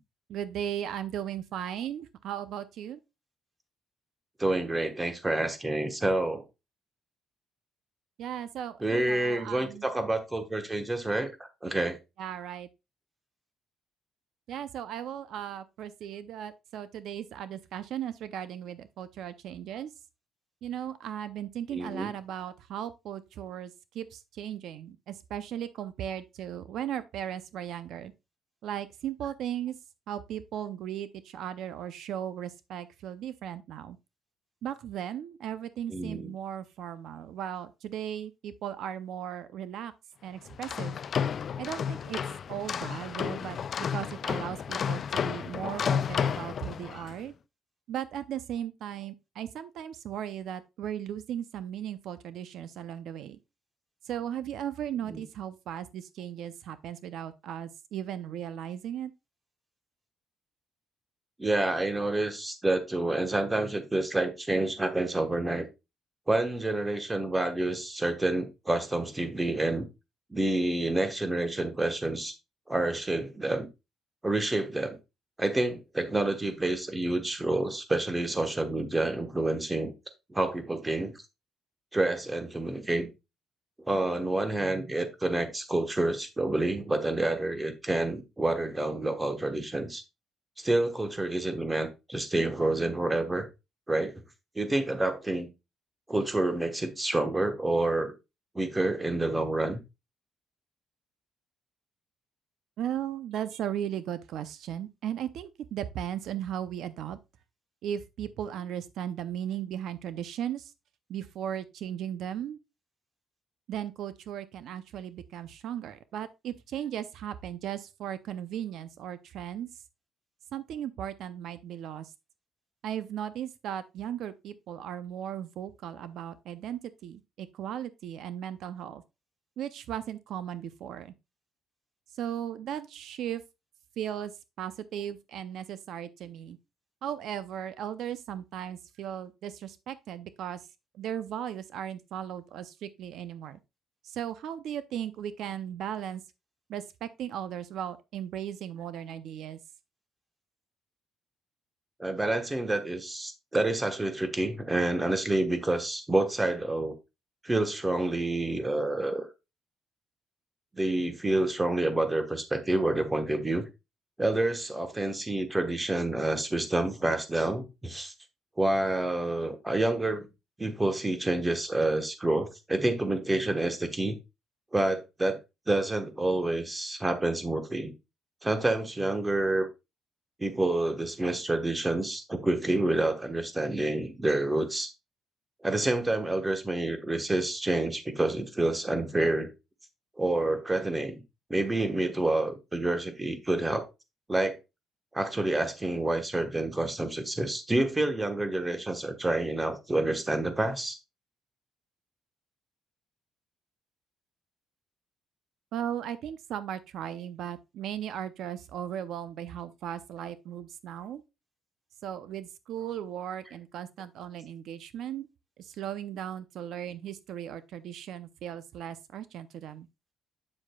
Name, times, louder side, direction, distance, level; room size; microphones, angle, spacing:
voice 1, 0.3-3.0 8.2-9.8 12.2-12.7 14.5-19.9 20.6-28.1 28.6-29.7 30.1-34.0 34.6-39.9 40.2-41.0 41.6-42.2 42.5-43.6 43.9-47.3 47.9-53.4 54.1-59.1 102.8-107.2 107.8-110.7 111.1-112.6 113.7-119.7 120.5-122.1 122.8-129.0 129.6-131.1 132.2-133.4 134.0-134.3 134.6-136.6 137.0-140.6 141.0-143.6 144.0-146.2 146.7-149.6 205.7-211.2 212.0-215.3 215.6-219.9, right 10 dB, 70° right, 0.5 m, -37 dB
voice 2, 4.4-6.4 8.8-12.0 21.7-22.1 35.9-36.3 55.1-55.2 61.4-65.6 66.3-69.9 70.3-72.3 72.7-73.7 74.2-75.0 75.4-79.9 80.3-81.1 81.9-83.1 83.9-90.0 90.6-93.5 93.9-94.2 94.6-95.5 96.1-98.1 98.5-99.8 152.0-156.9 157.4-159.3 160.7-163.7 164.2-168.1 168.6-170.3 170.6-174.2 174.7-175.4 175.7-177.9 178.4-179.7 180.4-184.9 185.6-189.5 190.2-191.1 191.5-193.9 194.3-194.6 195.1-201.0, right 2 dB, 15° right, 1.2 m, -28 dB
sound 1, 40.5-47.1, left 7 dB, 40° left, 0.3 m, -32 dB
8.5 x 7.4 x 2.3 m
cardioid pair, 145°, 0 cm